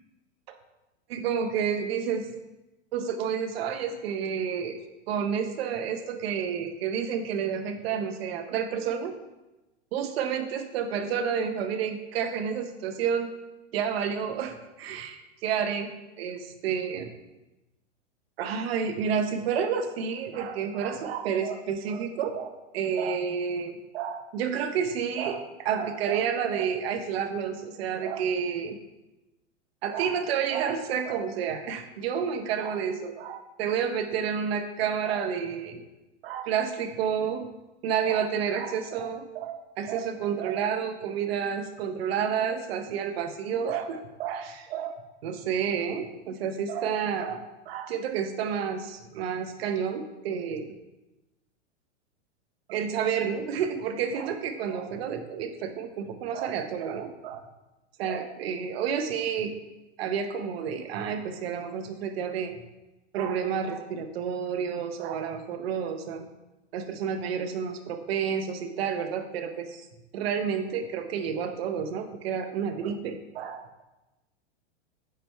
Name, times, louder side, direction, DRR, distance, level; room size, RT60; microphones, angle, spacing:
voice 1, 1.1-2.2 2.9-4.8 5.1-9.1 9.9-13.3 13.7-15.9 16.2-17.1 18.4-28.8 29.8-35.8 36.2-37.4 37.8-50.7 52.7-57.4 58.0-59.5 60.0-62.5 63.1-66.3 66.7-69.8 70.1-73.8, right 7 dB, 55° right, 7 dB, 0.8 m, -30 dB
5.1 x 4.4 x 4.4 m, 1.0 s
supercardioid pair, 155°, 35 cm